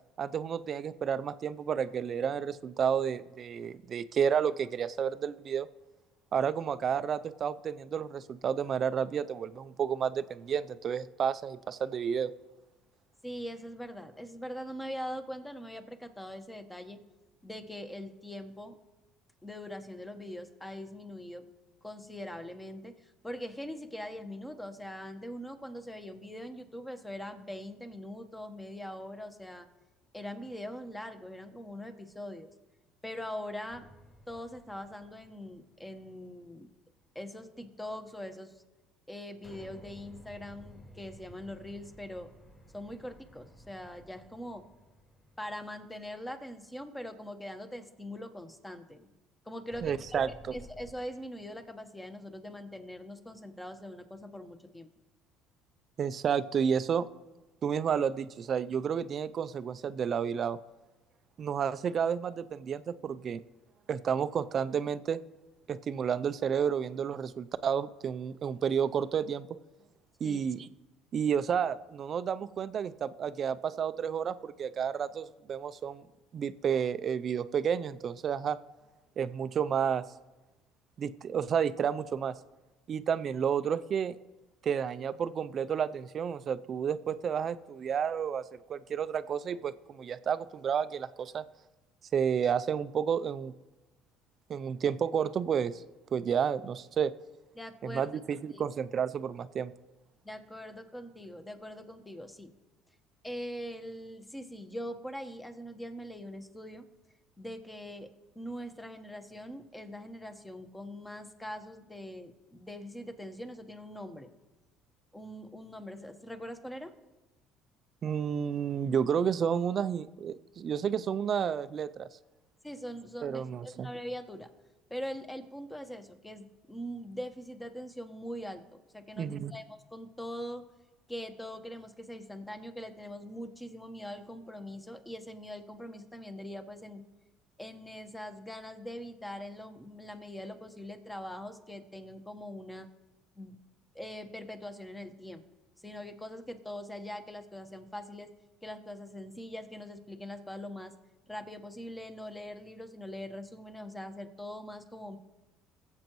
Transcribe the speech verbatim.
Antes uno tenía que esperar más tiempo para que le dieran el resultado de, de, de qué era lo que quería saber del video. Ahora, como a cada rato estás obteniendo los resultados de manera rápida, te vuelves un poco más dependiente, entonces pasas y pasas de video. Sí, eso es verdad, eso es verdad, no me había dado cuenta, no me había percatado de ese detalle de que el tiempo de duración de los videos ha disminuido considerablemente, porque es que ni siquiera diez minutos, o sea, antes uno cuando se veía un video en YouTube, eso era veinte minutos, media hora, o sea, eran videos largos, eran como unos episodios, pero ahora todo se está basando en, en esos TikToks o esos eh, videos de Instagram que se llaman los Reels, pero son muy corticos, o sea, ya es como para mantener la atención, pero como que dándote estímulo constante. Como creo que Exacto. Eso, eso ha disminuido la capacidad de nosotros de mantenernos concentrados en una cosa por mucho tiempo. Exacto, y eso tú misma lo has dicho, o sea, yo creo que tiene consecuencias de lado y lado. Nos hace cada vez más dependientes porque estamos constantemente estimulando el cerebro, viendo los resultados de un, en un periodo corto de tiempo y, sí. y, o sea, no nos damos cuenta que, está, que ha pasado tres horas porque a cada rato vemos son videos pequeños, entonces, ajá, es mucho más, o sea, distrae mucho más. Y también lo otro es que te daña por completo la atención, o sea, tú después te vas a estudiar o a hacer cualquier otra cosa y pues como ya estás acostumbrado a que las cosas se hacen un poco en un, en un tiempo corto, pues, pues ya, no sé, de acuerdo, es más difícil contigo. Concentrarse por más tiempo. De acuerdo contigo, de acuerdo contigo, sí. El, sí, sí, yo por ahí hace unos días me leí un estudio de que nuestra generación es la generación con más casos de déficit de atención, eso tiene un nombre, un, un nombre, ¿recuerdas cuál era? Mm, yo creo que son unas, yo sé que son unas letras. Sí, son, son es, no es una abreviatura, pero el, el punto es eso, que es un déficit de atención muy alto, o sea que nos distraemos con todo, que todo queremos que sea instantáneo, que le tenemos muchísimo miedo al compromiso y ese miedo al compromiso también deriva pues en, en esas ganas de evitar en, lo, en la medida de lo posible trabajos que tengan como una eh, perpetuación en el tiempo, sino que cosas que todo sea ya, que las cosas sean fáciles, que las cosas sencillas, que nos expliquen las cosas lo más rápido posible, no leer libros sino leer resúmenes, o sea, hacer todo más como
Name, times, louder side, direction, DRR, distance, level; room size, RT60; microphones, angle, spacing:
voice 1, 0.2-5.7 6.3-12.3 49.8-50.5 56.0-57.1 57.6-60.6 61.4-63.4 63.9-65.2 65.7-69.5 70.2-70.7 71.1-76.1 76.3-78.6 79.2-80.0 81.0-82.4 82.9-84.2 84.6-88.4 88.7-91.4 92.1-93.5 94.5-95.8 96.1-97.1 97.8-99.7 118.0-122.1 123.2-123.9 129.2-129.5, right 7 dB, 45° right, 14 dB, 0.5 m, -31 dB
voice 2, 13.2-17.0 17.4-18.8 19.4-21.5 21.8-29.7 30.1-32.5 33.0-33.9 34.3-36.7 37.1-38.6 39.1-42.3 42.7-44.6 45.4-49.1 49.4-50.2 50.5-54.9 70.2-70.4 97.5-98.1 98.5-98.6 100.2-102.5 103.2-106.9 107.4-108.1 108.3-114.3 115.1-116.9 122.6-124.5 124.9-130.6 131.1-137.0 137.6-142.9 143.4-143.6 143.9-145.4 145.8-148.3 148.6-150.9 151.3-155.2, equal, 10° left, 7 dB, 1.2 m, -42 dB
sound 1, 33.7-36.2 39.4-46.7 49.7-50.9, equal, 30° left, 4.0 m, -54 dB
19.5 x 7.7 x 3.1 m, 1.1 s
supercardioid pair, 90°, 0 cm